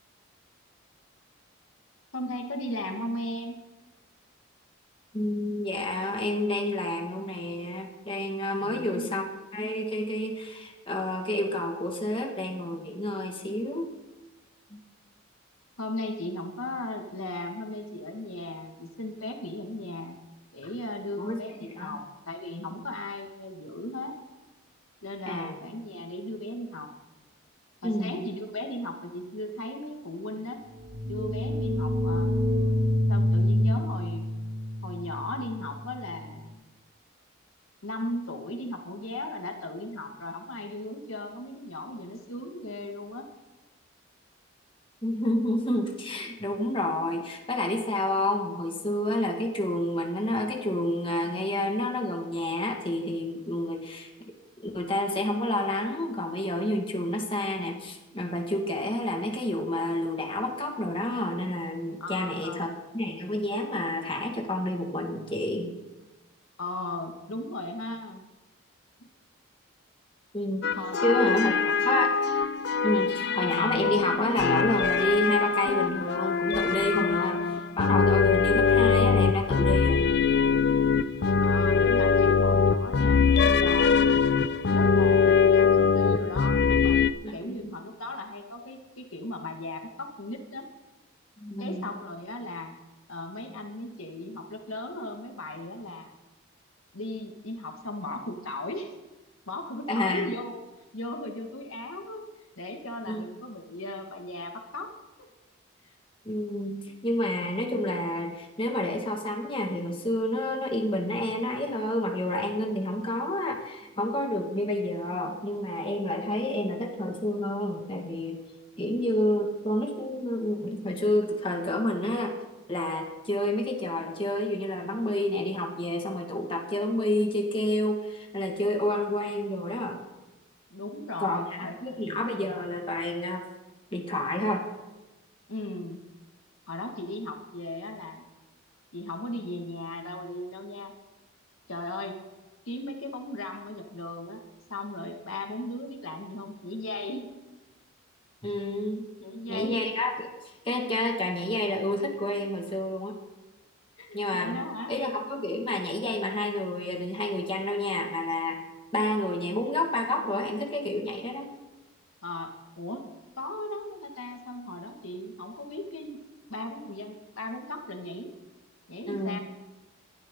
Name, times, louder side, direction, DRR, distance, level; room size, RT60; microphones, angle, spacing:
voice 1, 2.1-3.6 8.6-9.2 15.8-20.2 20.5-24.2 25.0-26.9 27.8-30.6 31.1-32.3 33.1-34.3 34.8-36.6 37.8-43.3 62.0-62.7 66.6-68.2 70.7-71.7 81.4-83.2 83.5-84.0 84.6-87.0 87.3-90.7 91.6-92.8 93.1-96.2 96.9-99.0 99.5-100.6 100.9-102.3 102.6-104.9 130.7-132.0 135.5-136.0 136.7-138.3 138.9-140.9 141.7-142.3 142.7-144.4 144.7-147.5 149.2-149.9 154.0-155.0 162.2-166.2 166.5-168.3 168.9-169.4, left 2 dB, 85° left, 4 dB, 1.9 m, -37 dB
voice 2, 5.1-9.3 9.5-13.9 14.7-14.8 21.2-22.0 22.7-22.8 25.3-25.6 27.8-28.2 45.0-54.1 54.6-62.7 62.9-65.8 70.3-70.7 71.0-71.6 71.8-72.1 72.8-80.0 87.2-87.6 91.4-91.9 99.9-100.3 103.1-103.2 106.3-118.4 118.8-122.4 122.7-130.0 131.2-131.4 131.8-133.5 133.9-134.6 148.4-149.0 149.5-150.3 150.7-153.1 154.1-154.6 154.9-158.6 158.9-161.5 169.1-169.4, left 1 dB, 25° left, 2 dB, 1.8 m, -29 dB
sound 1, 30.7-36.3, left 1 dB, 75° right, 5.2 m, -27 dB
sound 2, 70.6-87.1, left 5 dB, 55° left, 0.5 m, -23 dB
20.5 x 12.0 x 3.8 m, 1.1 s
head